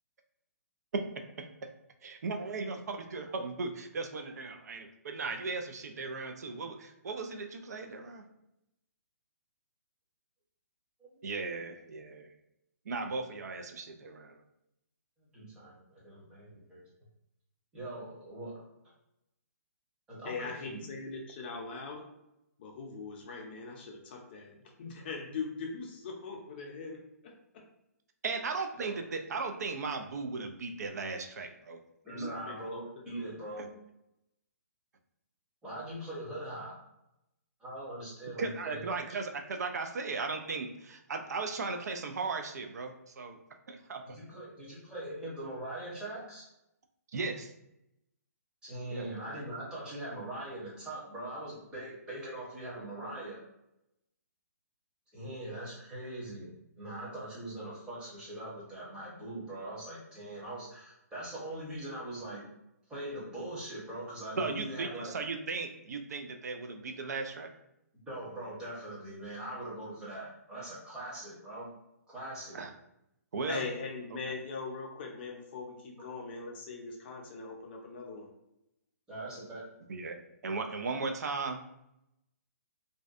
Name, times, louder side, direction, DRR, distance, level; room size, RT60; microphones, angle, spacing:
voice 1, 2.0-8.2 11.2-12.3 12.9-14.4 28.2-31.8 32.2-32.4 33.6-33.7 38.4-42.9 43.2-43.4 43.7-44.2 47.1-47.5 48.9-49.1 64.4-67.5 72.5-72.7 73.3-73.6 79.9-81.6, right 4 dB, 75° right, 5 dB, 0.4 m, -36 dB
voice 2, 15.3-16.8 17.7-18.6 20.1-20.8 28.8-28.9 32.0-33.7 35.6-36.7 37.6-39.0 44.0-46.4 48.6-53.4 55.1-62.4 62.9-65.1 68.0-71.7 72.1-72.6 79.1-79.6, right 1 dB, 10° right, -8 dB, 0.8 m, -41 dB
voice 3, 20.2-22.0 22.6-24.5 24.8-27.6 32.1-32.8 33.1-33.2 73.5-78.3, left 4 dB, 40° left, 1 dB, 0.5 m, -41 dB
2.5 x 2.1 x 2.4 m, 0.84 s
hypercardioid pair, 160°, 9 cm